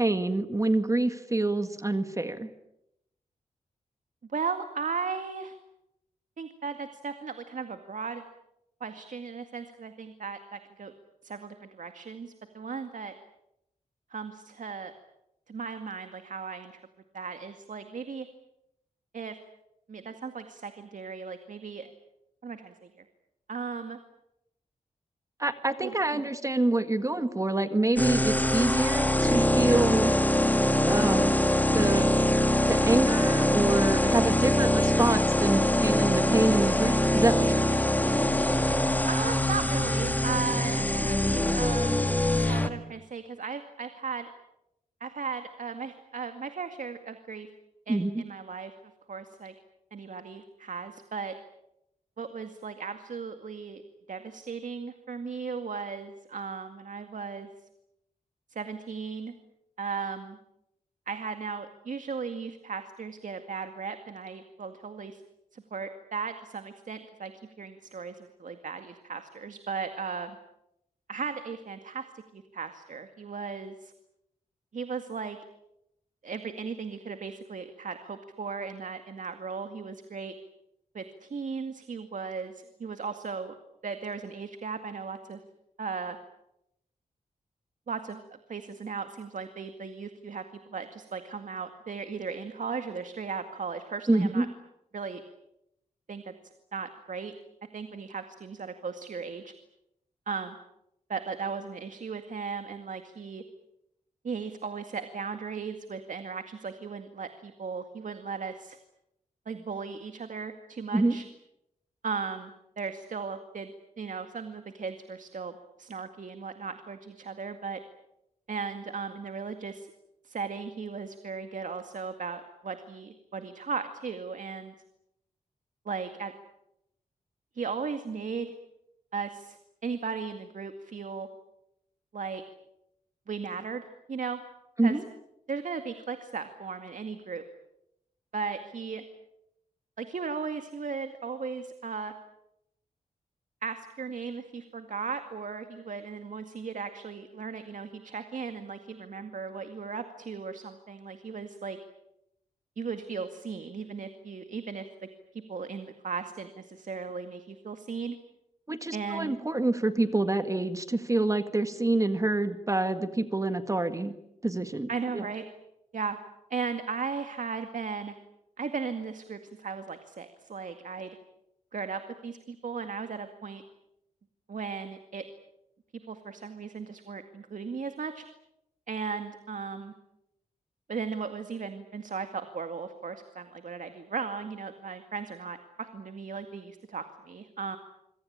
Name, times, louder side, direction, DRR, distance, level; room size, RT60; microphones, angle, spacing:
voice 1, 0.0-2.5 25.4-30.1 30.9-31.4 31.7-32.1 32.7-37.8 47.9-48.1 94.1-94.5 110.9-111.2 134.8-135.0 158.7-164.1 164.4-164.9 165.1-165.3, right 2 dB, 20° right, 10 dB, 1.9 m, -26 dB
voice 2, 4.3-5.6 6.4-8.2 8.8-10.9 11.2-13.1 14.1-14.9 15.5-16.8 17.1-18.3 19.1-19.4 19.9-21.9 22.4-22.9 23.5-24.0 25.8-26.2 39.1-41.9 42.3-44.3 45.0-47.5 47.9-48.7 49.1-49.5 49.9-51.3 52.2-53.8 54.1-57.5 58.5-59.3 59.8-60.4 61.1-65.2 65.5-67.3 67.6-70.4 71.1-73.9 74.7-75.4 76.2-80.3 80.9-83.5 83.8-85.4 85.8-86.2 87.9-94.5 94.9-95.2 96.1-96.3 96.7-97.3 97.7-99.5 100.3-100.6 101.1-103.4 104.2-108.8 109.5-111.2 112.0-113.7 114.0-117.8 118.5-119.9 120.2-124.7 125.9-126.3 127.5-128.5 129.1-131.3 132.1-132.4 133.3-134.4 134.8-135.0 135.5-137.4 138.3-139.0 140.0-142.1 143.6-151.8 152.8-154.9 155.3-158.2 158.9-159.4 164.9-165.4 165.9-166.2 166.5-168.2 168.6-171.1 171.7-173.6 174.5-175.2 176.1-178.2 178.9-179.9 180.9-187.8, right 5 dB, 65° right, 8 dB, 2.1 m, -36 dB
sound 1, 28.0-42.7, left 1 dB, 10° left, 1.9 m, -24 dB
26.5 x 24.0 x 8.8 m, 0.83 s
wide cardioid pair, 95°, 14 cm